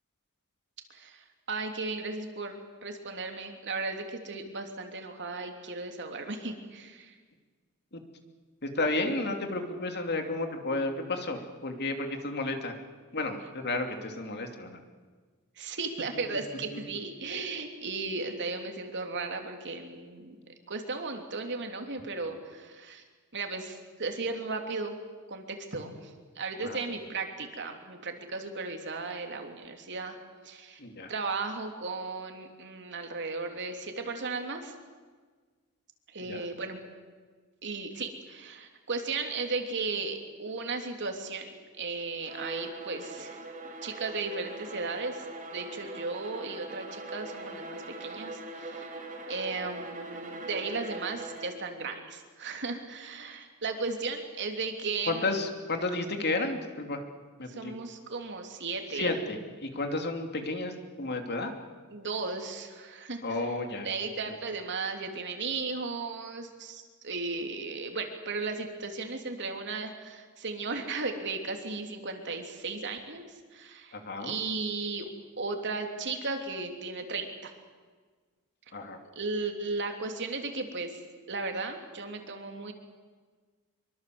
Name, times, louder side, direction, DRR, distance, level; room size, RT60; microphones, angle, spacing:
voice 1, 0.9-7.2 15.6-20.3 20.7-23.0 23.3-25.0 25.3-30.2 30.4-30.8 31.1-34.7 36.1-36.8 37.6-43.4 43.8-45.2 45.5-49.0 49.3-55.3 57.5-59.1 61.9-63.6 63.8-73.2 73.5-75.1 75.4-77.5 79.1-81.0 81.3-82.7, right 3 dB, 55° right, 4 dB, 3.2 m, -35 dB
voice 2, 8.6-12.7 13.1-14.8 16.7-16.8 26.6-26.8 30.8-31.1 36.3-36.4 55.1-57.0 57.4-57.7 58.9-61.5 63.2-63.9 73.9-74.3 78.7-79.0, left 2 dB, 50° left, 5 dB, 2.9 m, -32 dB
Bowed string instrument, 42.2-51.7, right 2 dB, 35° right, 4.3 m, -41 dB
25.0 x 23.5 x 7.9 m, 1.5 s
head